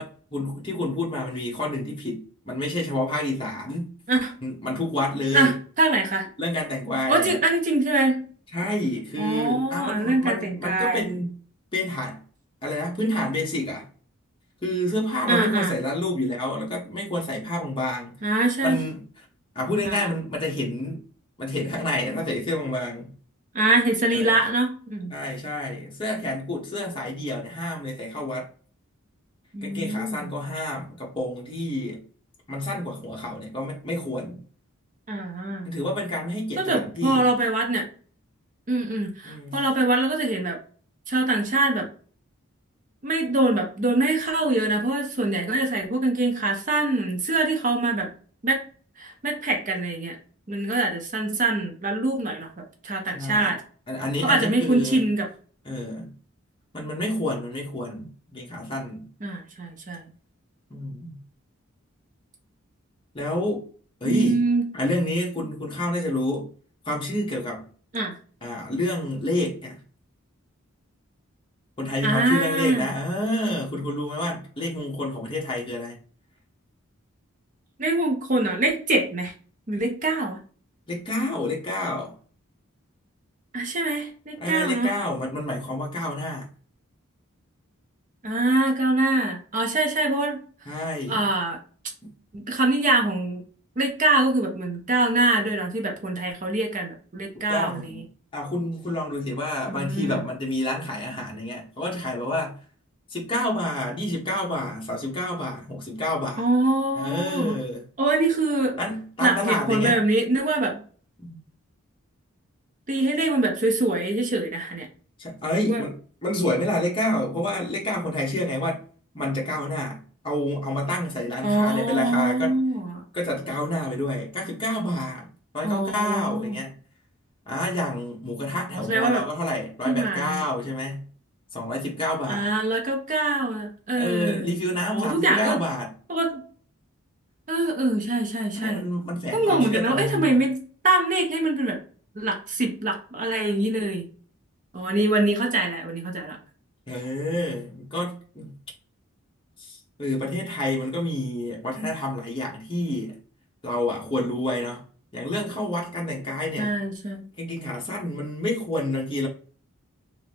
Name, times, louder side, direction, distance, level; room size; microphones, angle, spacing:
voice 1, 0.0-3.9 4.4-5.5 6.4-7.4 8.5-11.3 11.7-12.2 12.6-13.9 14.6-18.1 18.6-19.0 19.5-21.0 21.4-23.1 24.1-24.4 25.1-28.5 29.6-32.0 32.5-34.4 35.6-37.3 39.2-39.6 53.1-53.5 53.9-55.0 55.6-56.1 56.7-59.1 60.7-61.2 63.1-63.6 64.0-64.4 64.7-66.5 66.8-67.6 68.4-69.8 71.8-76.0 80.9-82.1 84.4-86.4 90.7-91.3 92.0-92.1 97.3-98.0 98.3-102.6 103.1-106.4 107.0-107.8 108.8-110.0 111.2-111.4 115.2-116.0 116.2-118.8 119.1-122.5 123.1-125.3 125.5-126.8 127.5-131.1 131.5-132.5 134.0-135.9 138.6-140.5 146.9-148.5 149.6-153.2 153.6-154.8 155.1-156.7 157.4-159.3, left 1 dB, 25° left, 0.8 m, -28 dB
voice 2, 5.3-6.3 7.1-8.2 9.2-11.0 15.3-15.7 18.2-18.8 19.8-20.0 23.5-25.1 29.5-30.3 35.1-35.7 36.6-37.9 38.7-40.6 41.1-41.9 43.0-48.1 48.4-48.6 49.0-50.2 50.5-53.6 54.2-55.3 59.2-60.0 64.1-64.7 67.9-68.2 72.0-72.9 77.8-79.3 79.7-80.4 83.5-84.9 88.2-90.4 90.7-90.8 91.1-91.6 92.3-93.4 93.8-98.0 99.7-100.3 106.4-107.5 108.0-108.8 109.2-110.8 112.9-114.9 115.6-115.9 121.4-123.0 125.6-126.6 128.7-129.3 129.9-130.4 132.3-134.6 134.9-135.6 136.1-136.4 137.5-138.8 139.3-140.6 140.8-141.8 142.2-144.1 144.7-146.4 156.6-157.2, right 2 dB, 35° right, 0.5 m, -24 dB
2.8 x 2.5 x 3.3 m
head